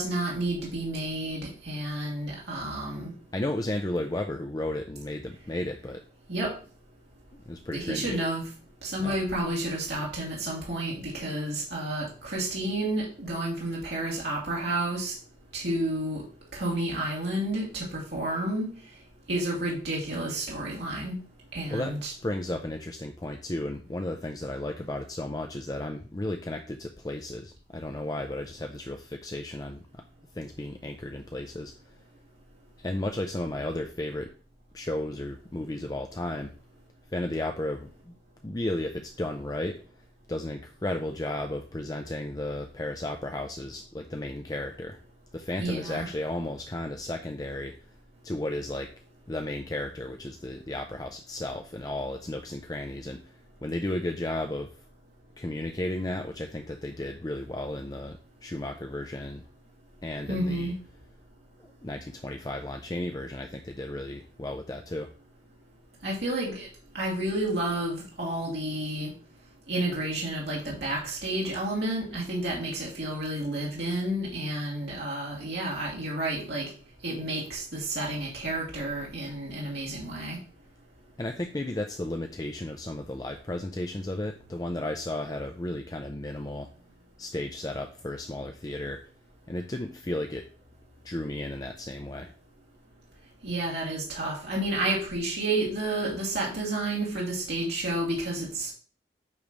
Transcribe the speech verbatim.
not need to be made, and um, I know it was Andrew Lloyd Webber who wrote it and made the made it, but yep, it was pretty. He shouldn't have. Somebody probably should have stopped him at some point, because uh, Christine going from the Paris Opera House to Coney Island to perform is a ridiculous storyline. And well, that brings up an interesting point too, and one of the things that I like about it so much is that I'm really connected to places. I don't know why, but I just have this real fixation on things being anchored in places. And much like some of my other favorite shows or movies of all time, Phantom of the Opera really, if it's done right, does an incredible job of presenting the Paris Opera House as like the main character. The Phantom yeah. is actually almost kind of secondary to what is like the main character, which is the, the opera house itself and all its nooks and crannies. And when they do a good job of communicating that, which I think that they did really well in the Schumacher version and in mm-hmm. the nineteen twenty-five Lon Chaney version, I think they did really well with that too. I feel like I really love all the integration of like the backstage element. I think that makes it feel really lived in, and uh, yeah, you're right. Like it makes the setting a character in an amazing way. And I think maybe that's the limitation of some of the live presentations of it. The one that I saw had a really kind of minimal stage setup for a smaller theater, and it didn't feel like it drew me in in that same way. Yeah, that is tough. I mean, I appreciate the, the set design for the stage show because it's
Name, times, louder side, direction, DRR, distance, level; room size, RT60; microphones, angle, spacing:
voice 1, 0.0-3.1 6.3-6.5 7.7-8.4 8.8-15.2 15.5-16.2 16.5-18.7 19.3-21.1 21.5-22.1 45.6-46.1 60.3-60.7 66.0-66.7 66.9-69.1 69.7-76.7 77.0-80.4 93.4-98.7, right 1 dB, 70° right, -5 dB, 2.5 m, -30 dB
voice 2, 3.3-6.0 7.3-8.2 9.0-9.2 21.7-30.0 30.3-31.9 32.8-34.3 34.7-36.5 37.1-38.1 38.4-39.8 40.3-45.0 45.3-47.7 48.2-48.9 49.3-53.3 53.6-54.7 55.4-59.5 60.0-60.7 61.8-65.1 81.2-86.7 87.2-89.0 89.5-90.5 91.0-92.3, left 1 dB, 20° left, 4 dB, 0.5 m, -34 dB
8.6 x 3.2 x 5.1 m, 0.39 s
head